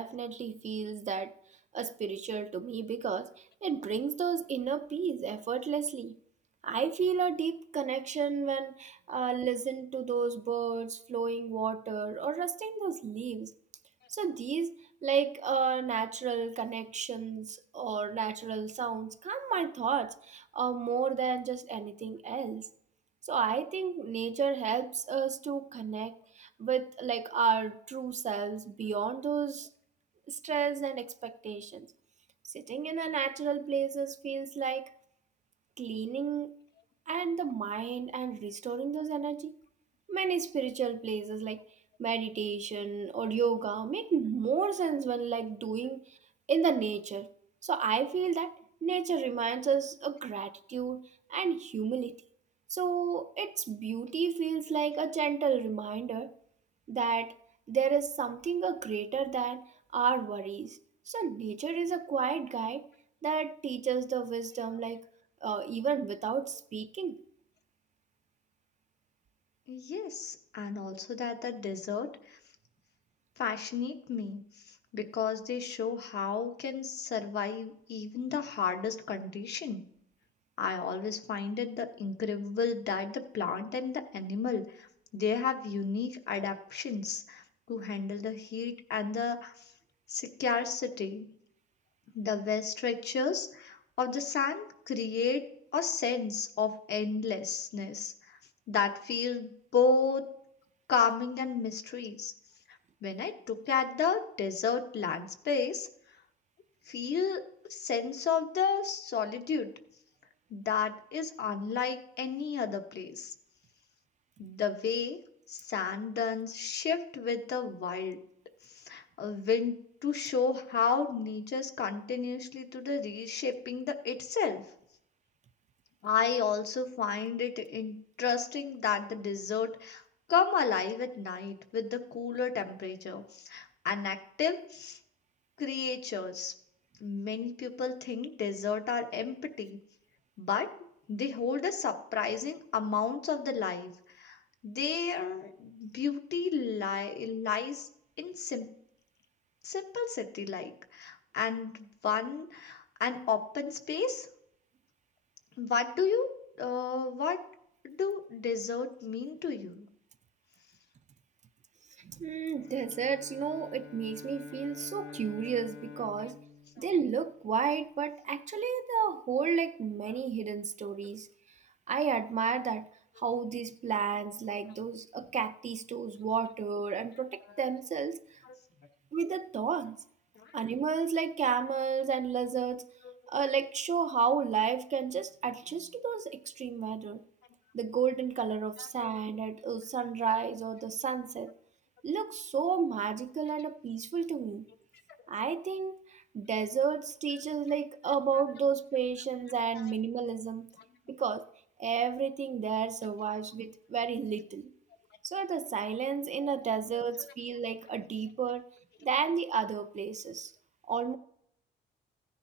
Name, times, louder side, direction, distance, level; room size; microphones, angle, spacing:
voice 1, 0.0-1.3 1.7-6.1 6.6-13.5 14.1-14.7 15.0-22.7 23.2-29.7 30.3-31.9 32.5-34.9 35.8-36.5 37.1-39.5 40.1-41.6 42.0-46.2 46.5-47.3 47.6-48.5 48.8-51.0 51.3-52.2 52.7-56.3 56.9-57.3 57.7-59.6 59.9-60.8 61.1-62.8 63.2-65.0 65.4-67.2 162.0-166.4 166.8-171.3 171.9-172.9 173.2-178.4 179.1-180.0 180.5-182.8 183.3-187.2 187.7-191.5 192.0-194.7 195.3-200.7 201.1-201.5 201.8-204.7 205.2-208.7 209.0-210.5 210.9-211.2, right 6 dB, 40° right, 0.5 m, -32 dB
voice 2, 69.7-72.4 73.4-74.4 74.9-79.8 80.6-84.9 85.1-89.5 90.1-91.3 92.1-95.4 95.7-98.4 98.7-100.3 100.9-102.3 103.0-105.9 106.9-107.4 107.7-109.7 110.5-113.3 114.4-115.2 115.5-118.2 118.7-124.6 126.0-130.0 130.3-135.0 135.6-136.5 137.0-139.8 140.4-140.7 141.1-143.9 144.2-144.4 144.6-147.9 148.2-148.7 149.6-154.3 155.6-156.3 156.6-157.4 157.8-159.9 180.4-180.5 188.8-189.1 199.8-199.9, left 6 dB, 60° left, 1.1 m, -32 dB
Bowed string instrument, 162.6-167.8, left 5 dB, 85° left, 1.8 m, -48 dB
15.5 x 10.0 x 2.7 m
cardioid pair, 140°, 19 cm